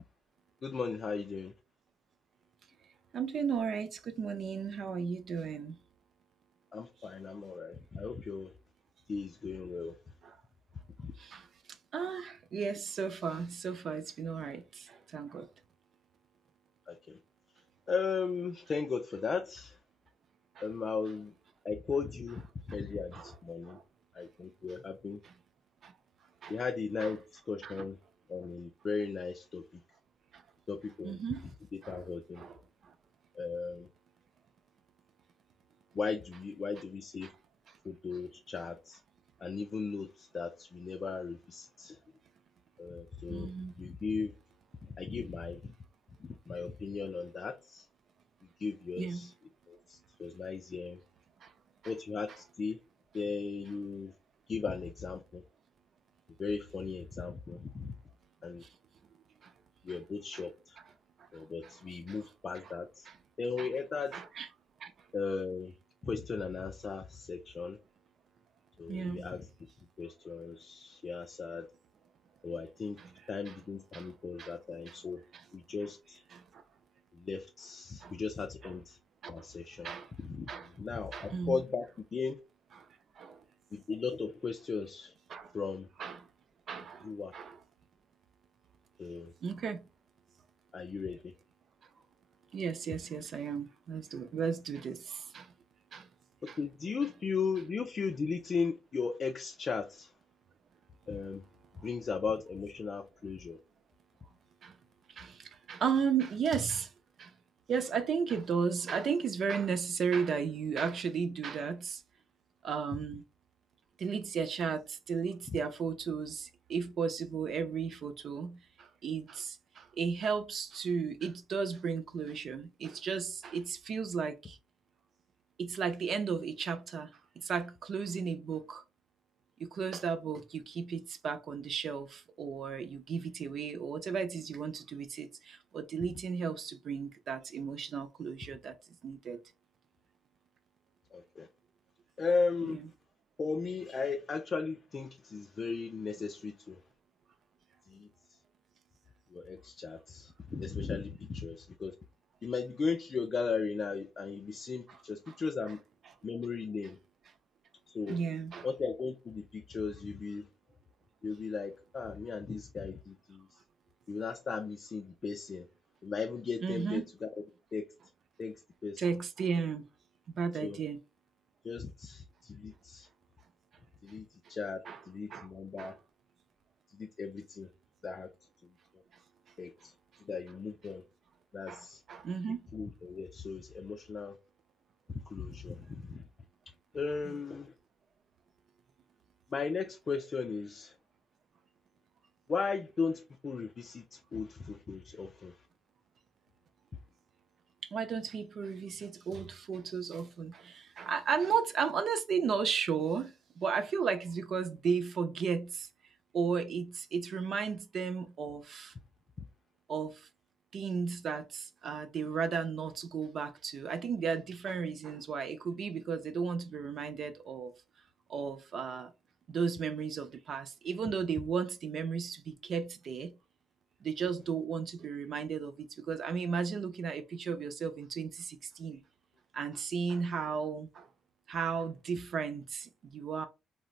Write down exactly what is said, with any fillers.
Good morning. How are you doing? I'm doing all right. Good morning. How are you doing? I'm fine. I'm all right. I hope your day is going well. Ah, yes, so far, so far it's been all right. Thank God. Okay. Um. Thank God for that. Um. I was, I called you earlier this morning. I think we were having we had a nice discussion on a very nice topic. Topic on Mm-hmm. data hoarding. Um. Why do we Why do we save photos, chats, and even notes that we never revisit? Uh, so you give I give my my opinion on that. You give Yeah. yours. It was, it was nice hearing what you had to say. Then you give an example, a very funny example, and we were both shocked. Uh, but we moved past that. Then we entered uh, question and answer section. So Yeah. we asked the two questions. She answered. So I think time didn't permit us that time. So we just left. We just had to end our session. Now I Mm. called back again with a lot of questions from viewer. So Okay. are you ready? Yes, yes, yes, I am. Let's do it. Let's do this. Okay. Do you feel do you feel deleting your ex chat um brings about emotional closure? Um, yes. Yes, I think it does. I think it's very necessary that you actually do that. Um, delete their chats, delete their photos, if possible, every photo. It it helps to it does bring closure. It's just it feels like it's like the end of a chapter. It's like closing a book. You close that book, you keep it back on the shelf, or you give it away, or whatever it is you want to do with it. But deleting helps to bring that emotional closure that is needed. Okay. Yeah. Um for me, I actually think it is very necessary to delete your ex chats, especially pictures, because you might be going through your gallery now and you'll be seeing pictures. Pictures are memory lane. So Yeah. once you're going through the pictures, you'll be you'll be like, ah, me and this guy did this. You will now start missing the person. You might even get tempted Mm-hmm. to go and text text the person. Text, yeah. Bad So idea. just delete delete the chat, delete the number, delete everything that had to do with text so that you move on. That's the Mm-hmm. closure, yeah. So it's emotional closure. Um my next question is, why don't people revisit old photos often? Why don't people revisit old photos often? I, I'm not, I'm honestly not sure, but I feel like it's because they forget, or it it reminds them of of things that uh, they rather not go back to. I think there are different reasons why. It could be because they don't want to be reminded of of uh, those memories of the past, even though they want the memories to be kept there. They just don't want to be reminded of it, because I mean, imagine looking at a picture of yourself in twenty sixteen and seeing how how different you are.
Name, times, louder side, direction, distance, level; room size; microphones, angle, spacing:
voice 1, 0.6-1.5 6.7-8.5 9.1-9.9 11.0-11.1 16.9-17.2 17.9-19.8 20.6-21.3 21.6-23.8 24.1-25.2 26.5-28.0 28.3-29.6 30.7-31.2 31.7-32.4 33.4-33.9 35.9-37.3 37.8-39.0 39.4-42.0 42.8-43.5 43.8-44.3 44.8-45.7 46.2-47.8 48.6-49.3 49.7-51.0 51.8-52.8 53.1-54.1 54.5-55.4 56.4-57.9 58.4-58.6 59.8-60.8 61.3-63.1 63.4-64.2 65.1-65.7 66.0-67.8 68.8-69.5 70.0-71.7 72.4-73.0 73.3-75.2 75.5-76.2 77.1-79.0 79.3-79.9 80.2-80.5 80.8-82.4 83.7-85.1 85.5-85.9 87.0-87.3 89.0-89.3 90.7-91.3 96.4-100.1 101.1-101.4 101.8-103.6 141.1-141.5 142.2-142.8 143.4-146.8 147.9-148.1 149.3-151.9 152.4-155.8 156.2-157.0 157.9-158.2 158.6-160.5 161.2-163.5 164.1-165.7 166.0-167.3 167.7-167.9 168.4-168.5 168.8-169.0 170.6-170.8 171.6-173.1 174.0-176.0 176.9-177.7 178.0-178.3 179.6-179.9 180.2-181.0 181.5-182.0 182.7-184.4 185.3-186.2 186.9-187.7 189.5-190.9 192.5-195.6, left 5 dB, 40° left, 0.3 m, -37 dB
voice 2, 3.1-5.8 11.2-11.5 11.9-15.5 20.6-20.7 23.1-23.3 23.7-23.8 25.2-25.3 25.8-25.9 26.4-26.6 27.0-27.1 27.6-27.7 30.3-30.4 31.0-31.4 31.8-32.1 32.4-32.5 32.8-32.9 37.2-37.3 43.3-43.7 48.9-49.3 51.4-51.5 58.6-58.7 59.4-59.5 59.9-60.0 60.3-60.4 61.6-61.7 62.1-62.2 62.6-62.7 63.1-63.2 63.6-63.7 64.1-64.5 64.8-64.9 68.9-69.3 73.0-73.1 73.5-73.6 73.9-74.6 74.9-75.0 75.3-75.4 76.3-76.6 78.0-78.2 79.2-79.5 79.8-80.1 80.5-80.7 81.1-81.6 82.8-82.9 83.2-83.4 85.3-85.5 86.0-86.3 86.7-87.6 89.4-89.9 92.5-95.5 95.9-96.1 96.5-96.6 104.6-104.8 105.1-106.9 107.2-107.3 107.7-112.0 112.6-113.2 114.0-124.6 125.6-127.1 127.4-128.8 129.6-138.7 139.0-139.4 142.6-142.9 154.9-155.0 158.1-158.7 166.6-167.1 169.0-169.8 170.3-171.0 174.8-175.0 175.3-175.5 175.8-176.0 181.7-182.7 197.8-205.9 206.3-208.9 209.9-210.3 210.7-217.7 218.3-219.1 219.5-223.4 224.0-229.0 229.5-231.1 231.5-233.5, right 6 dB, 60° right, 0.4 m, -35 dB
3.9 x 2.0 x 2.4 m
cardioid pair, 90°, 0 cm